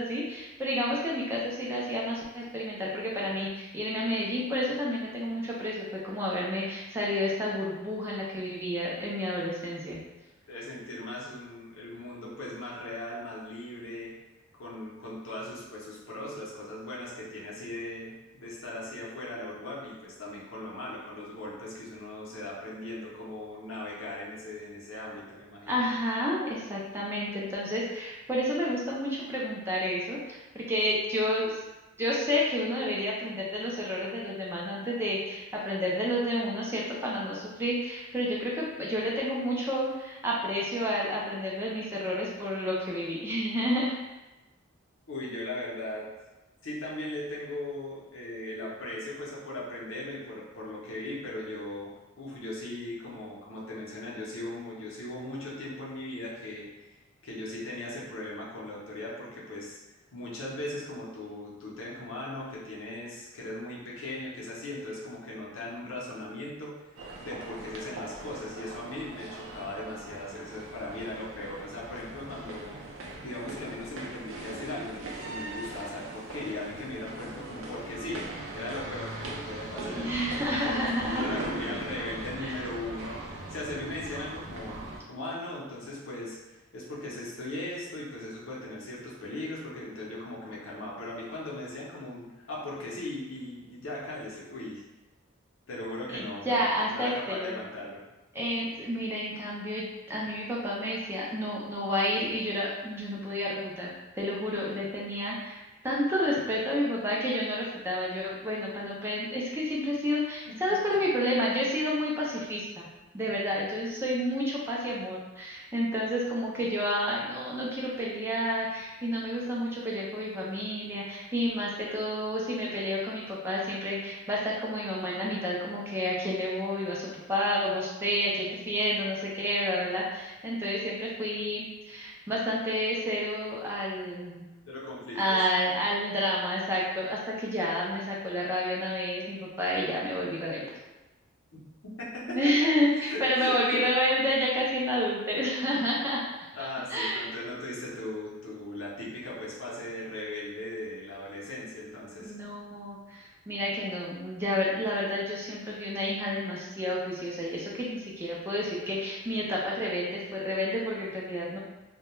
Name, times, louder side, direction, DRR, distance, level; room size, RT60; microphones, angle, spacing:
voice 1, 0.0-10.0 25.7-31.6 32.0-44.0 79.9-81.2 82.4-82.6 96.1-97.6 98.3-112.9 113.1-134.5 135.1-140.7 142.2-146.2 146.9-147.2 152.2-161.6, equal, 10° right, -4 dB, 0.4 m, -30 dB
voice 2, 10.5-14.1 14.6-25.8 45.1-46.1 46.6-56.9 57.2-59.8 60.1-66.7 67.2-72.7 73.2-78.2 78.5-80.9 81.3-94.8 95.7-98.0 134.7-135.4 142.0-142.5 142.9-143.8 146.5-152.3, left 1 dB, 75° left, -5 dB, 0.7 m, -38 dB
sound 1, 67.0-85.0, right 2 dB, 75° right, 0.4 m, -40 dB
2.2 x 2.1 x 2.9 m, 1.1 s
head